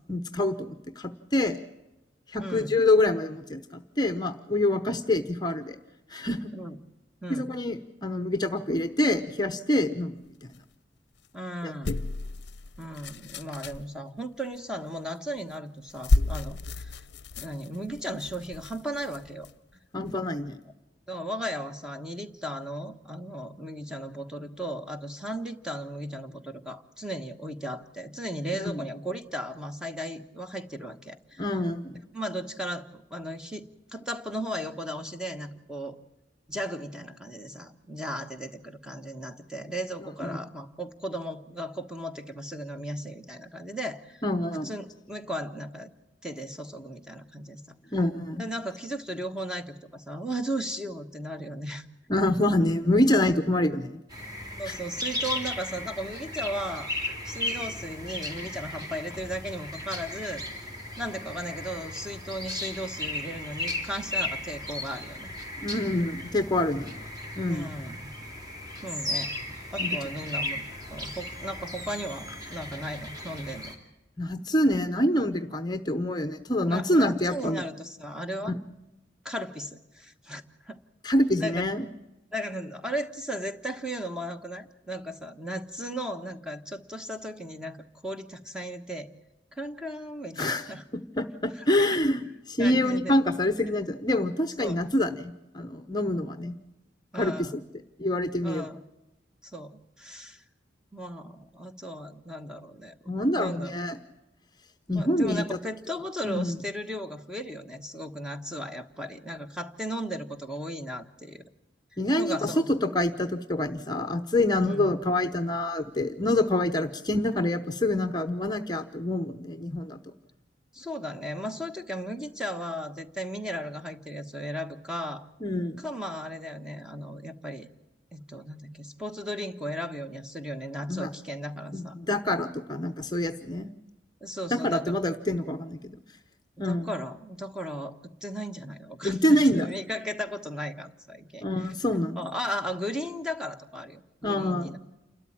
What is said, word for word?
使うと思って買って、ひゃくじゅうどぐらいまで持つやつ買って、まあ、お湯を沸かしてティファールで、うん、でそこにあの麦茶パック入れて冷やして飲むみたいな、うん、やってる。うん、まあでもさ、本当にさ、もう夏になるとさ、あの何麦茶の消費が半端ないわけよ。半端ないね。だから我が家はさ、にリッターの、あの麦茶のボトルと、あとさんリッターの麦茶のボトルが常に置いてあって、常に冷蔵庫にはごリッター、まあ、最大は入ってるわけ。うん、まあどっちからあのひ片っぽの方は横倒しで、なんかこうジャグみたいな感じでさ、ジャーって出てくる感じになってて、冷蔵庫から、まあ、子供がコップ持っていけばすぐ飲みやすいみたいな感じで、うんうん、普通もう一個はなんか手で注ぐみたいな感じでさ、うんうん、でなんか気づくと両方ない時とかさ、うわどうしようってなるよね。あまあね、麦茶ないと困るよね。そうそう、水筒の中さ、なんか麦茶は水道水に麦茶の葉っぱ入れてるだけにもかかわらず、なんでかわかんないけど水筒に水道水を入れるのに関してはなんか抵抗があるよね。うん、抵抗あるね。うん。うん、そうね。あとはどんなもん、なんか他にはなんかないの、飲んでんの。夏ね、何飲んでるかねって思うよね。ただ夏なんてやっぱ、ね、夏になるとさ、あれは、うん、カルピス。カルピスね。だからあれってさ、絶対冬飲まなくない？なんかさ、夏のなんかちょっとした時になんか氷たくさん入れて、カランカランみたいな。シーエム に感化されすぎないじゃん。でも確かに夏だね。あの飲むのはね、カルピスって言われてみれば。そう。まあ、あとはなんだろうね。なんだろうね。まあ、でもなんかペットボトルを捨てる量が増えるよね、うん、すごく夏はやっぱり。なんか買って飲んでることが多いなっていう。意外に外とか行った時とかにさ、暑いな、喉乾いたなって、うん、喉乾いたら危険だからやっぱすぐなんか飲まなきゃって思うもんね、日本だと。そうだね。まあそういう時は麦茶は絶対ミネラルが入ってるやつを選ぶか、うん、かまああれだよね、あのやっぱりえっとなんだっけ、スポーツドリンクを選ぶようにはするよね。夏は危険だからさ。だからとかなんかそういうやつね。そうそう、だからってまだ売ってんのかわかんないけど。だから、うん、だから売ってないんじゃないの？売ってないんだ。見かけたことないが最近。うん、そうなんだ。ああ、グリーンだからとかあるよ。グリーンにな。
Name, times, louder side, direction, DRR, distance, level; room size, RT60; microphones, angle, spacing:
voice 1, 0.1-1.6 2.3-5.8 6.1-6.5 7.3-10.5 11.6-11.7 19.9-20.6 28.5-28.7 31.4-32.0 44.2-44.7 47.9-48.4 52.1-54.0 54.7-54.8 65.6-66.9 67.4-67.7 69.8-69.9 74.2-77.6 81.0-81.9 90.4-90.7 91.1-96.5 97.1-97.5 98.0-98.6 103.1-104.0 104.9-105.4 106.2-106.6 112.0-120.0 125.4-125.8 130.9-131.1 131.7-133.7 134.5-135.9 136.6-136.9 139.0-139.7 141.4-142.2 144.2-144.7, left 1 dB, 25° left, 8 dB, 0.9 m, -26 dB
voice 2, 2.4-2.7 6.5-6.8 7.2-7.6 11.3-12.0 12.8-17.0 17.4-19.5 21.1-31.5 32.1-36.0 36.5-44.2 44.6-45.9 46.2-47.6 48.4-51.9 54.6-56.9 57.2-60.4 61.0-65.3 67.5-68.1 68.8-69.3 69.7-73.8 76.6-78.6 79.2-80.8 81.4-81.7 82.3-87.8 88.0-89.1 89.5-90.8 91.5-91.7 92.6-93.2 94.6-94.8 97.1-97.6 98.4-98.8 99.4-100.4 100.9-102.9 103.4-103.8 104.9-111.4 112.2-112.7 114.6-114.9 120.7-125.3 125.8-127.7 128.1-132.0 134.2-135.0 136.6-141.7 142.1-144.8, equal, 5° right, 6 dB, 1.2 m, -36 dB
sound 1, 11.8-13.9 15.4-15.5 15.9-19.5 20.0-20.2, left 2 dB, 65° left, 0.7 m, -30 dB
sound 2, 54.1-73.8, left 1 dB, 20° right, 3.7 m, -36 dB
28.5 x 13.0 x 8.7 m, 0.97 s
head